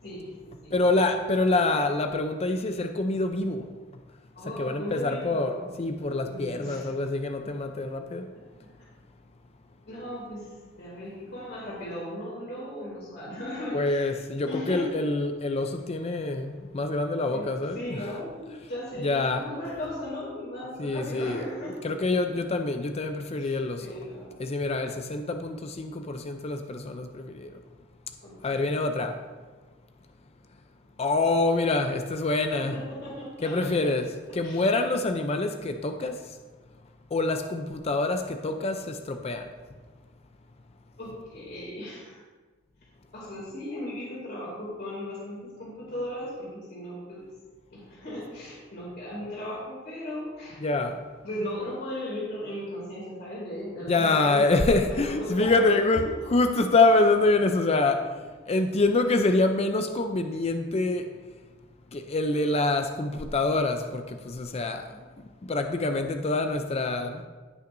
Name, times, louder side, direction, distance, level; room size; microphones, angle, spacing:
voice 1, 0.0-0.7 4.4-5.7 6.3-6.9 9.9-10.5 10.8-14.1 14.4-14.9 17.3-17.5 17.7-21.9 23.4-23.5 23.8-24.4 28.2-28.9 32.6-33.7 34.4-34.6 41.0-42.2 43.1-47.2 47.7-50.6 51.2-56.0 64.9-65.0, left 1 dB, 55° left, 2.7 m, -37 dB
voice 2, 0.7-3.6 4.6-8.3 13.7-18.1 19.0-19.4 20.8-21.4 21.8-24.0 24.4-27.5 28.4-29.1 31.0-32.8 33.4-36.2 37.1-39.4 50.6-51.0 53.8-58.0 58.5-61.0 61.9-64.8 65.5-67.2, left 2 dB, 30° left, 0.4 m, -26 dB
16.0 x 5.7 x 2.6 m
head